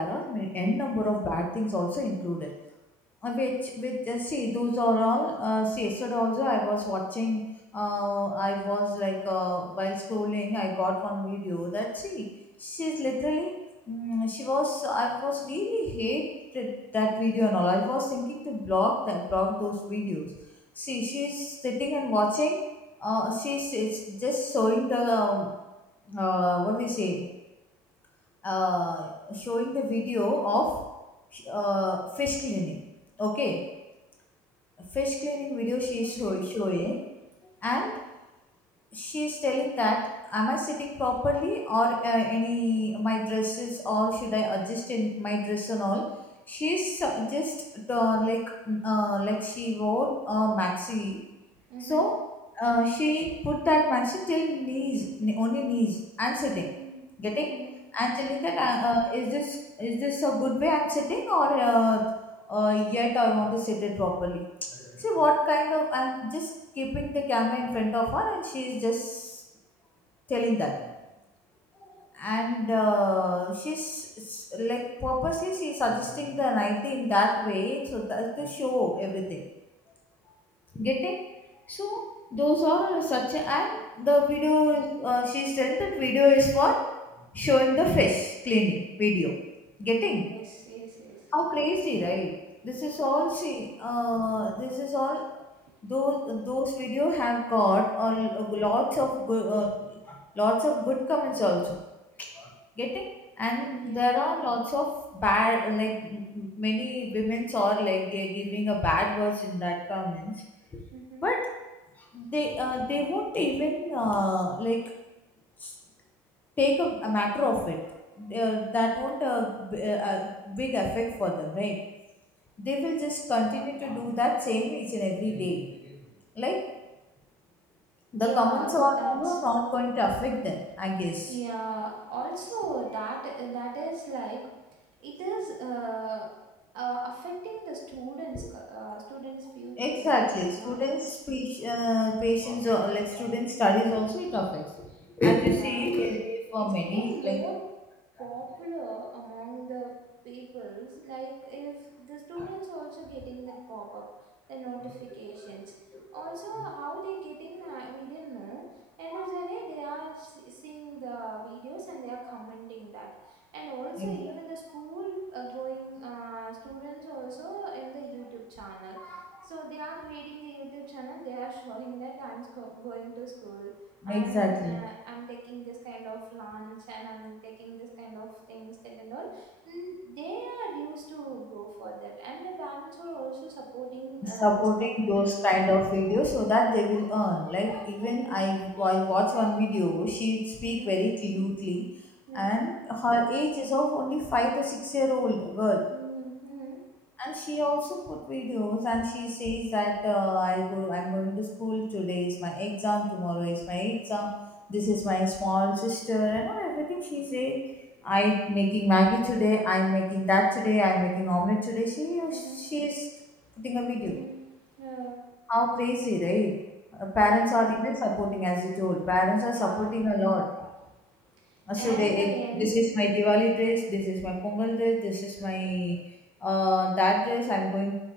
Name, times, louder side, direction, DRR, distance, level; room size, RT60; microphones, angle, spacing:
voice 1, 0.0-2.5 3.2-7.4 7.7-12.2 12.6-13.5 13.9-16.2 16.5-20.3 20.8-22.6 23.0-25.5 26.1-27.3 28.4-30.7 31.3-32.8 33.2-33.6 34.9-37.0 37.6-37.9 38.9-40.0 40.3-46.0 46.5-47.5 47.9-48.4 48.7-51.2 51.8-52.1 52.6-56.7 57.2-57.5 57.9-62.1 62.5-64.4 64.7-66.5 66.8-69.4 70.3-70.7 71.8-71.9 72.1-79.4 80.7-81.2 81.7-82.0 82.3-86.8 87.3-89.3 89.8-90.3 91.3-92.3 92.6-95.4 95.8-101.8 102.4-102.5 102.8-103.1 103.4-104.9 105.2-110.3 110.7-110.8 111.2-111.4 112.1-114.8 115.6-115.7 116.6-117.8 118.2-121.8 122.6-126.0 126.4-126.6 128.1-131.3 138.4-138.5 139.8-144.9 145.2-147.4 152.4-152.5 155.4-155.6 155.9-156.0 157.6-157.8 164.0-164.1 169.0-169.2 174.0-174.8 184.4-191.8 192.3-195.9 197.2-204.3 204.7-207.6 208.0-213.1 213.6-214.2 215.5-216.5 216.9-220.7 221.7-222.3 222.6-226.0 226.4-227.9, left 1 dB, 20° left, 1 dB, 0.5 m, -27 dB
voice 2, 36.0-36.4 51.7-52.1 56.7-57.8 58.2-58.6 90.3-91.3 92.6-92.9 103.6-104.1 110.9-111.2 128.2-129.4 131.3-134.5 135.0-136.3 136.7-140.2 140.5-140.8 145.3-145.8 146.6-147.6 148.2-154.1 154.5-155.7 156.1-158.7 159.0-173.7 174.1-185.7 190.6-190.9 192.3-192.8 195.9-196.8 198.9-199.0 212.3-212.6 214.0-214.4 214.8-215.2 217.2-217.5 219.5-219.9 221.4-222.7, right 4 dB, 60° right, 0 dB, 1.0 m, -38 dB
5.1 x 3.8 x 2.6 m, 1.0 s
cardioid pair, 150°, 9 cm